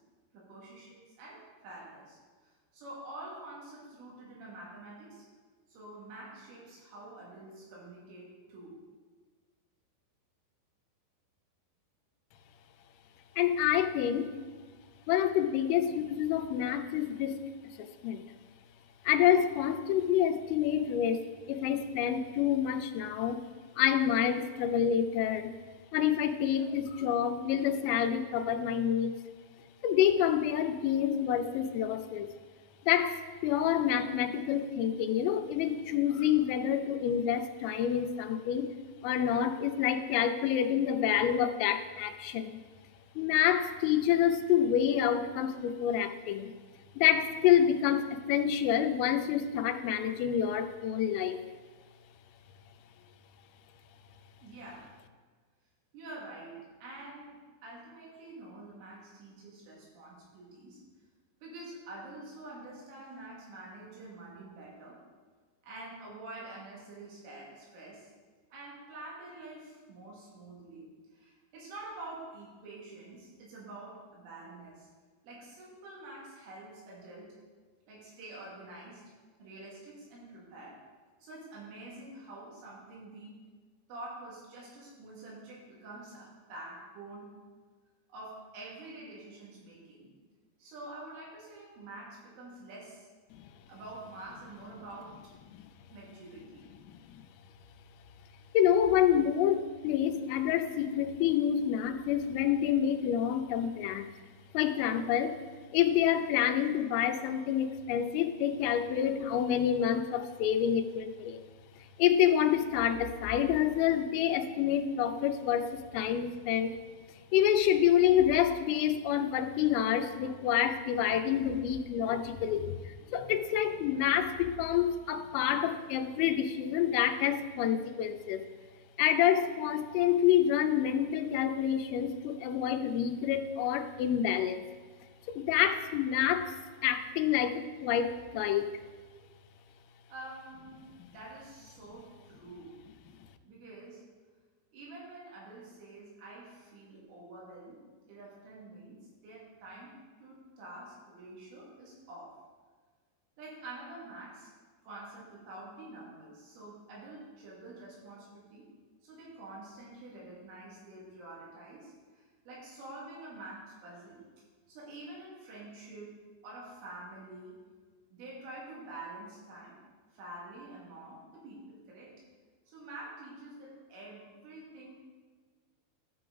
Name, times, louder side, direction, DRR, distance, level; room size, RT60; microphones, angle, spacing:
voice 1, 0.3-5.2 5.7-8.7 54.4-54.9 55.9-60.8 61.4-65.0 65.6-68.1 68.5-70.9 71.1-74.9 75.2-77.4 77.9-79.0 79.4-80.8 81.2-83.4 83.9-87.3 88.1-90.1 90.6-93.1 93.7-95.2 95.9-96.7 140.1-140.9 141.1-142.8 143.4-144.0 144.7-149.0 149.2-152.3 153.4-154.5 154.8-158.7 159.0-164.2 164.7-166.2 166.4-167.6 168.1-169.8 170.1-172.2 172.7-174.9, right 2 dB, 80° right, -5 dB, 4.6 m, -47 dB
voice 2, 13.4-14.4 15.1-17.5 17.8-18.2 19.0-21.2 21.5-23.4 23.8-25.5 25.9-29.1 29.8-32.3 32.8-38.7 39.0-42.6 43.2-46.5 47.0-51.4 93.4-93.5 95.5-95.6 96.9-97.2 98.5-104.1 104.5-105.4 105.7-111.4 112.0-116.8 117.3-128.4 129.0-134.6 135.3-136.6 136.8-138.7, left 10 dB, 90° left, 7 dB, 3.2 m, -28 dB
12.5 x 5.8 x 3.9 m, 1.5 s
omnidirectional pair, 5.7 m